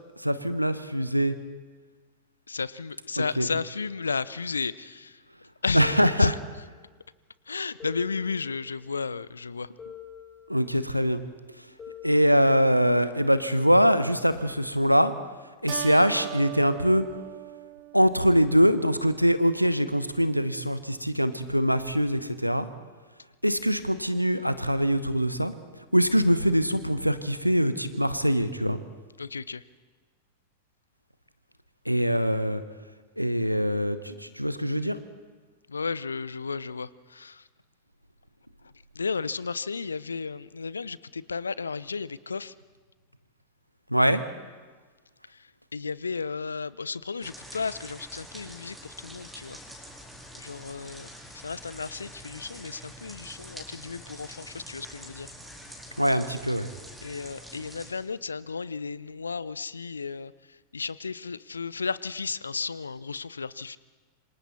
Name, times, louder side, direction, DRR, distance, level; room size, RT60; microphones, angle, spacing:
voice 1, 0.2-1.4 3.4-3.5 5.7-6.3 10.5-11.2 12.0-15.1 15.6-17.0 17.9-22.7 23.4-25.5 25.9-28.8 31.8-32.6 33.2-35.0 43.9-44.2 56.0-56.7, equal, 90° right, 13 dB, 1.0 m, -23 dB
voice 2, 2.5-5.2 5.6-6.4 7.5-9.7 29.2-29.6 35.7-37.5 38.6-42.5 45.3-49.6 50.4-51.1 51.3-55.3 57.0-63.8, left 5 dB, 75° left, 19 dB, 0.6 m, -33 dB
sound 1, 5.8-7.0 7.8-9.0 9.8-11.0 11.8-13.0, left 8 dB, 25° left, 5.4 m, -46 dB
Keyboard (musical), 15.7-18.6, right 20 dB, 40° right, 0.5 m, -39 dB
sound 2, 47.2-57.9, equal, ahead, 4.2 m, -45 dB
27.5 x 25.5 x 4.2 m, 1.4 s
figure-of-eight pair, 90°, 0 cm